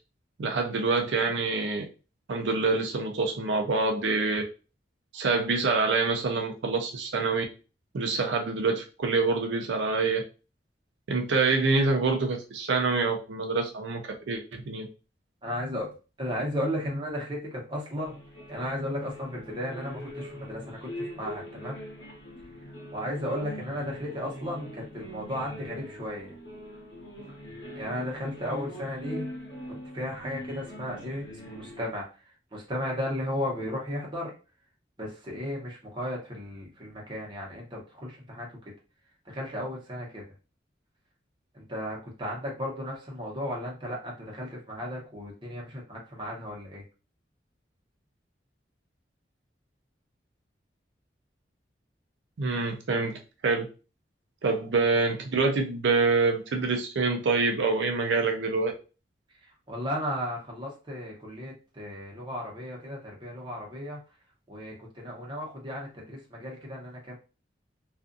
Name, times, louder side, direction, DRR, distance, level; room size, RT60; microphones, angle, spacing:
voice 1, 0.4-1.8 2.3-4.4 5.1-7.4 7.9-10.2 11.1-14.9 52.4-53.7 54.4-58.7, right 3 dB, 85° right, 3 dB, 0.4 m, -26 dB
voice 2, 15.4-15.9 16.2-18.2 18.5-21.8 22.6-26.4 27.7-29.3 29.7-34.3 35.0-38.7 39.2-40.2 41.5-46.8 59.3-64.0 64.5-67.2, equal, 25° right, -2 dB, 0.9 m, -35 dB
sound 1, 18.0-31.9, equal, 80° left, 0.9 m, -42 dB
2.5 x 2.4 x 2.5 m, 0.33 s
head